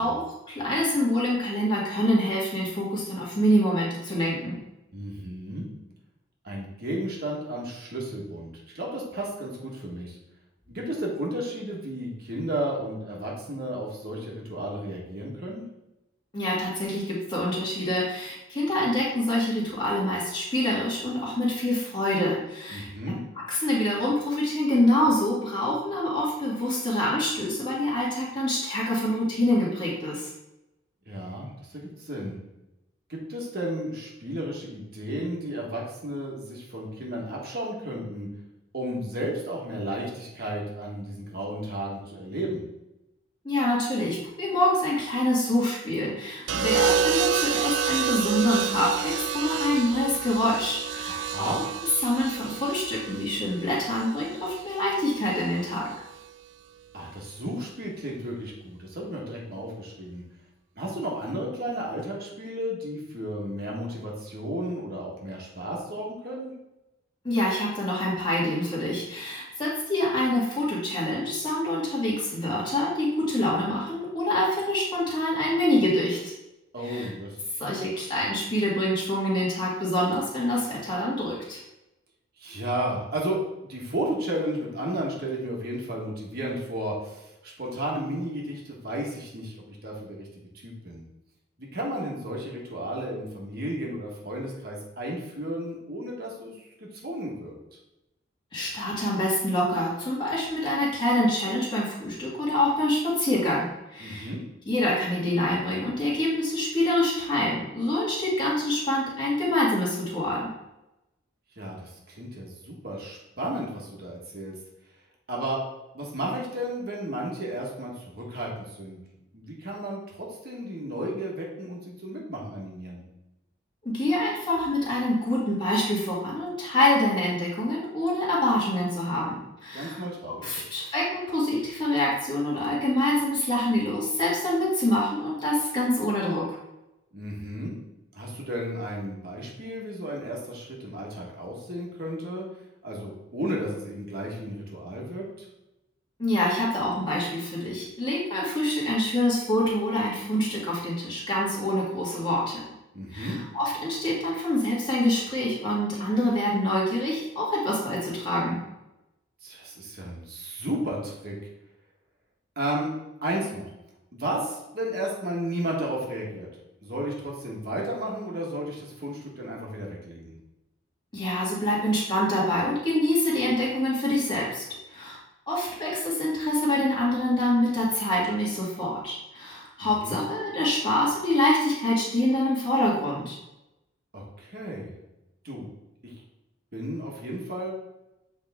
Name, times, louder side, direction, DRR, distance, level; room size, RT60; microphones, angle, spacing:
voice 1, 0.0-4.6 16.3-22.9 23.5-30.3 43.4-51.6 52.0-55.9 67.2-76.3 76.8-77.1 77.6-81.6 98.5-104.3 104.7-110.5 123.8-130.0 130.3-136.6 146.2-152.6 153.1-158.6 171.1-175.2 175.5-183.4, left 1 dB, 25° left, -5 dB, 1.8 m, -26 dB
voice 2, 4.9-5.7 6.4-8.5 8.7-10.2 10.7-15.7 22.7-23.2 31.1-32.4 33.1-38.3 38.7-42.6 46.5-46.8 51.1-51.6 56.9-60.2 60.8-66.5 76.7-77.4 82.4-83.4 83.7-91.0 91.6-97.5 104.0-104.4 111.6-114.6 115.3-115.6 115.9-119.0 119.3-123.0 129.7-130.6 137.1-137.7 138.1-142.4 142.8-145.5 152.9-153.4 159.4-161.4 162.6-162.9 163.2-163.7 164.1-166.5 166.8-170.3 179.8-180.2 184.1-184.9 185.4-185.7 186.0-186.1 186.7-187.7, right 1 dB, 55° right, -2 dB, 1.4 m, -33 dB
sound 1, 46.5-54.6 55.9-56.2, right 7 dB, 75° right, 0.4 m, -28 dB
8.1 x 3.5 x 3.6 m, 0.91 s
head